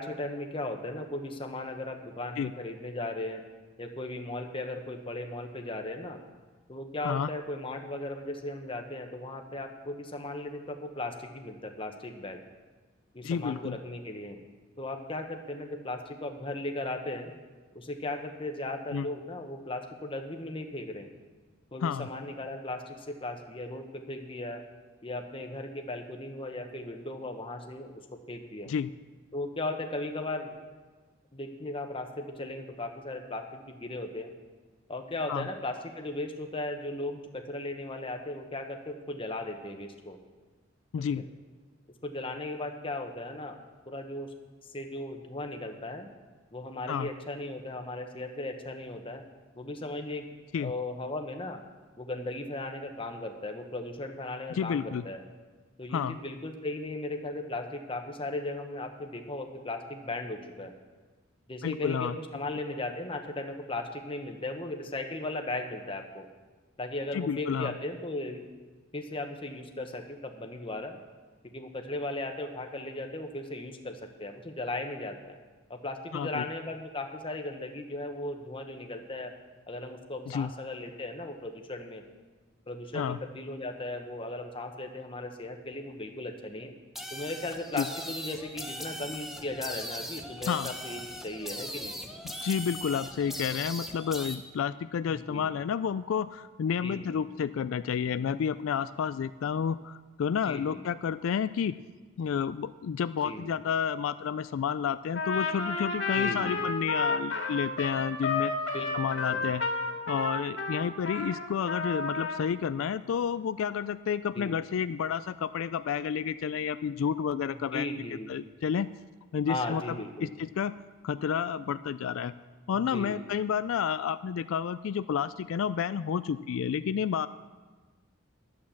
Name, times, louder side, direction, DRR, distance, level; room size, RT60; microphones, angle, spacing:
voice 1, 0.0-3.4 3.8-6.2 6.7-12.4 13.1-14.4 14.8-17.3 17.7-21.1 21.7-24.6 25.0-28.0 28.3-28.7 29.3-30.5 31.3-34.3 34.9-40.2 41.0-41.2 42.0-43.6 43.9-44.3 44.7-46.1 46.5-49.2 49.5-50.2 50.6-51.6 52.0-55.2 55.8-60.7 61.5-66.3 66.8-68.5 68.9-71.0 71.5-75.4 75.7-79.3 79.7-82.0 82.7-86.7 87.1-92.0 95.1-95.5 96.8-97.0 100.4-100.8 103.2-103.5 106.1-106.6 108.7-108.8 109.3-109.5 114.3-114.6 117.7-118.3 119.5-120.3 122.7-123.2, left 2 dB, 25° left, 4 dB, 1.1 m, -37 dB
voice 2, 13.2-13.8 18.9-19.1 21.8-22.1 28.7-28.9 35.3-35.5 40.9-41.2 46.9-47.1 50.5-50.7 54.5-55.0 55.9-56.2 61.6-62.1 67.1-67.7 76.1-76.4 80.3-80.5 82.9-83.2 87.7-87.9 90.5-90.7 92.2-101.8 102.2-108.5 108.9-109.6 110.1-117.9 118.3-118.9 119.3-120.7 121.0-122.3 122.7-127.3, left 7 dB, 85° left, 14 dB, 0.3 m, -30 dB
sound 1, 86.9-94.4, equal, ahead, 0.8 m, -39 dB
Trumpet, 105.1-111.4 111.7-112.4, left 3 dB, 70° left, 2.2 m, -31 dB
11.5 x 8.6 x 7.2 m, 1.3 s
head